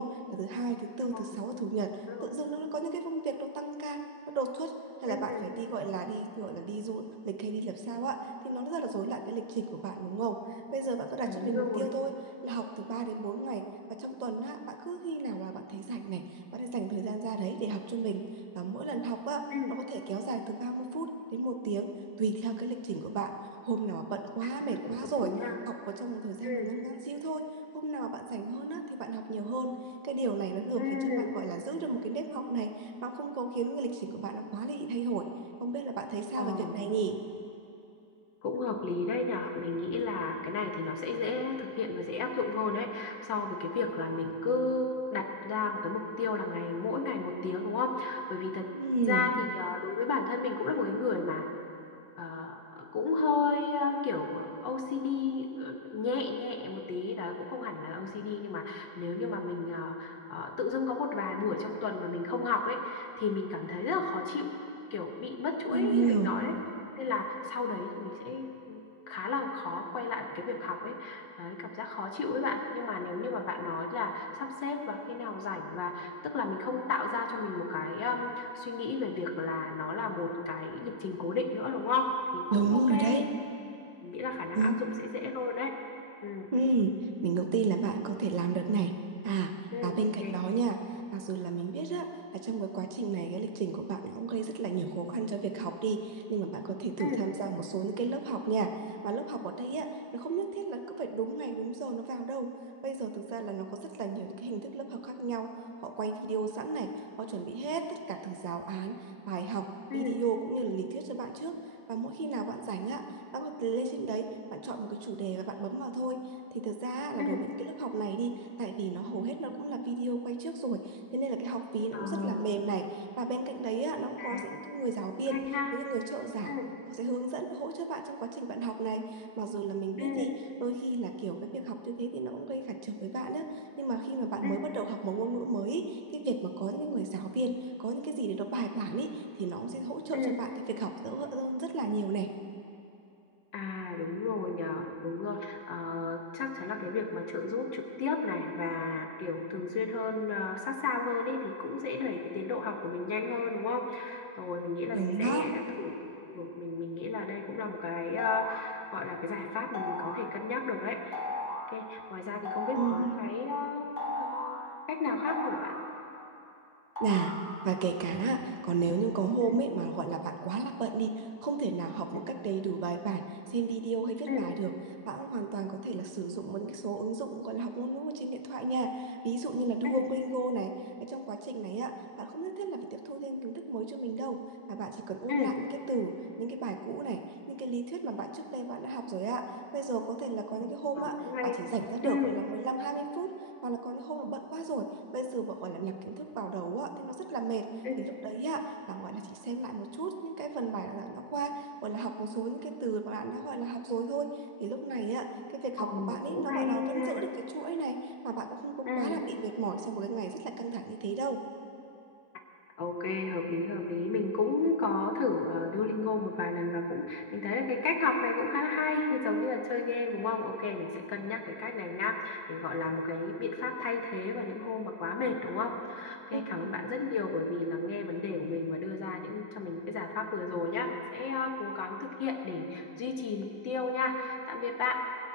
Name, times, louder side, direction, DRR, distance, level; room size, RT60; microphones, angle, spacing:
voice 1, 0.0-4.7 5.0-12.1 12.4-13.6 13.9-18.2 18.5-19.4 19.7-21.9 22.2-23.3 23.6-25.3 25.7-27.5 27.7-29.8 30.0-35.3 35.6-37.2 48.7-49.3 65.7-66.4 82.5-83.3 84.5-84.8 86.5-86.9 87.2-89.0 89.2-89.5 89.8-102.5 102.8-105.5 105.8-106.9 107.2-109.0 109.3-111.6 111.9-113.0 113.3-116.2 116.5-125.4 125.7-126.6 126.9-130.3 130.6-133.5 133.8-140.5 140.8-142.3 154.9-155.5 162.7-163.1 167.0-167.3 167.6-174.7 175.1-180.7 181.0-184.4 184.7-189.4 189.7-191.1 191.4-193.3 193.6-194.9 195.1-197.6 198.0-204.3 204.6-205.3 205.5-207.3 207.5-211.4 226.3-226.7, right 4 dB, 85° right, 5 dB, 0.3 m, -33 dB
voice 2, 5.1-5.5 11.3-11.9 19.5-19.7 24.8-25.0 25.2-25.6 26.4-26.7 30.8-31.3 36.4-36.7 38.4-48.6 49.1-51.5 52.2-64.5 64.9-66.5 67.0-82.1 82.3-83.2 84.0-85.7 86.2-86.5 89.7-90.3 97.0-97.2 109.9-110.2 117.2-117.4 121.9-122.4 124.2-124.6 125.3-125.7 126.4-126.6 130.0-130.3 134.4-134.7 140.1-140.3 143.5-156.0 156.3-161.2 161.7-164.6 164.9-165.7 169.4-169.6 172.1-172.2 174.3-174.4 179.8-180.0 185.3-185.5 191.0-191.6 192.0-192.4 197.8-197.9 205.8-207.2 208.9-209.2 212.8-235.0, left 4 dB, 85° left, 4 dB, 1.9 m, -33 dB
sound 1, 158.2-158.7 159.7-160.3 161.1-161.7 162.4-163.1 164.0-164.6 165.3-166.2 167.0-167.8, left 2 dB, 15° left, 1.4 m, -36 dB
18.5 x 6.5 x 8.6 m, 2.8 s
omnidirectional pair, 1.9 m